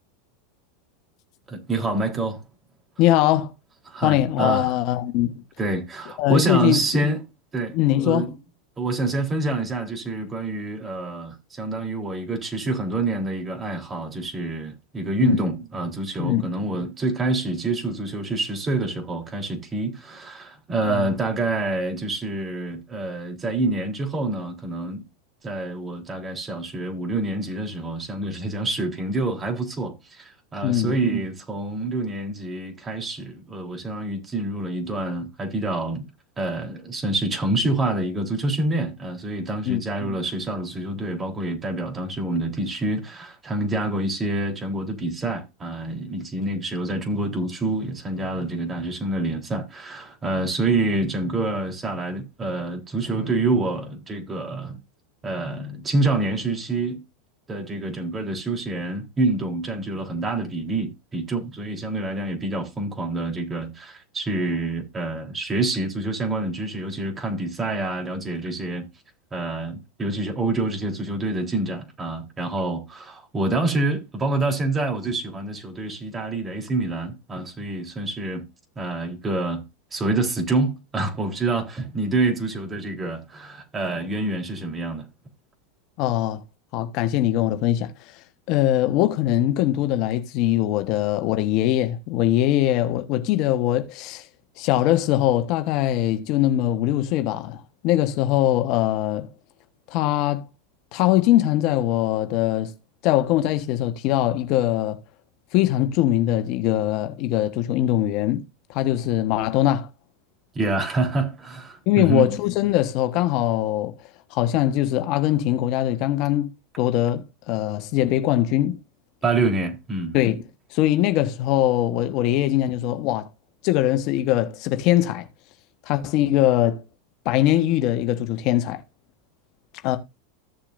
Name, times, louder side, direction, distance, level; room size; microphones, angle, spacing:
voice 1, 1.5-2.4 3.9-4.7 5.6-7.2 7.5-8.3 8.8-25.0 25.4-36.1 36.4-54.8 55.2-57.0 57.5-68.8 69.3-78.5 78.8-79.6 79.9-85.1 110.5-112.4 119.2-120.2, right 2 dB, 20° right, 3.9 m, -27 dB
voice 2, 3.0-3.5 4.0-5.4 6.2-6.8 7.7-8.3 15.2-15.4 16.2-16.5 20.9-21.0 30.6-30.9 39.7-39.8 86.0-86.4 86.7-87.9 88.5-94.2 94.6-99.3 99.9-100.4 100.9-102.7 103.0-105.0 105.5-108.4 108.7-109.9 111.9-113.9 114.3-116.5 116.8-118.8 120.1-120.4 120.7-123.3 123.6-125.3 125.9-126.8 127.2-128.8 129.8-130.0, left 13 dB, 55° left, 1.3 m, -21 dB
15.0 x 7.1 x 2.6 m
hypercardioid pair, 100°, 0 cm